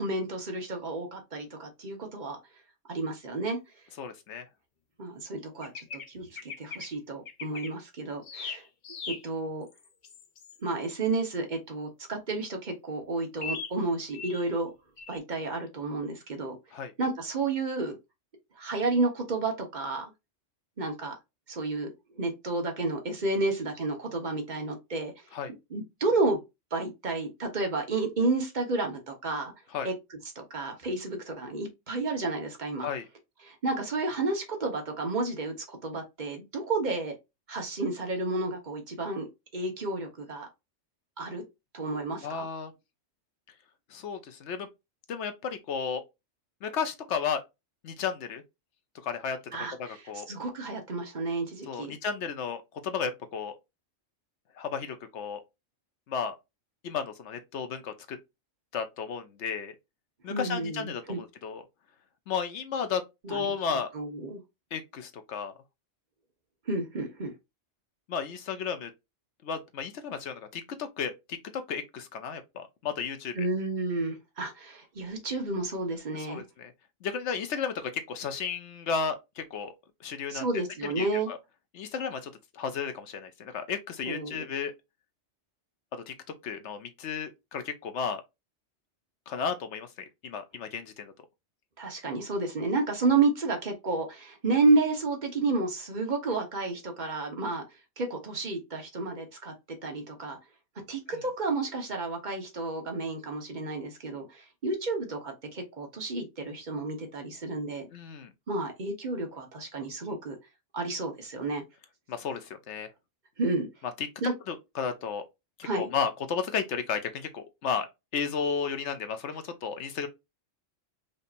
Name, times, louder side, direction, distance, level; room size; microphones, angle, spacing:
voice 1, 0.0-2.4 2.9-3.6 5.0-8.6 9.1-9.6 10.6-14.7 15.1-16.6 17.0-18.0 18.6-20.1 20.8-21.1 21.5-21.9 22.2-25.1 25.7-26.4 26.7-29.5 29.8-32.9 33.4-37.1 37.5-39.3 39.5-40.5 41.2-41.4 41.7-42.4 49.5-51.9 60.3-61.2 63.2-64.4 66.7-67.3 73.3-76.4 80.3-81.3 84.0-84.4 91.8-97.6 98.0-99.5 99.8-100.4 100.9-107.9 108.5-110.4 110.7-111.6 113.4-113.7 114.2-114.3 115.6-115.9, right 3 dB, 40° right, 1.2 m, -31 dB
voice 2, 4.0-4.5 16.7-16.9 25.3-25.5 29.7-29.9 32.8-33.1 42.2-42.7 43.9-44.7 45.1-46.0 46.6-47.4 47.8-48.4 49.0-49.4 49.8-50.3 51.7-53.6 54.5-55.4 56.1-56.4 56.8-58.2 58.7-59.7 60.2-61.6 62.3-63.0 63.3-63.9 64.7-65.5 68.1-68.9 69.4-73.5 76.1-76.7 77.0-79.7 80.0-80.5 80.8-81.4 81.7-84.7 85.9-86.1 86.4-88.2 89.3-89.9 90.2-91.1 101.1-101.2 107.9-108.3 112.1-112.9 114.0-114.1 114.5-115.2 115.6-117.9 118.1-120.1, left 6 dB, 75° left, 1.1 m, -33 dB
sound 1, 5.6-6.1 6.4-6.9 7.3-7.7 8.2-9.2 9.7-10.6 13.4-13.7 14.1-14.5 15.0-15.2, left 5 dB, 50° left, 0.7 m, -39 dB
5.0 x 2.8 x 2.5 m
omnidirectional pair, 1.2 m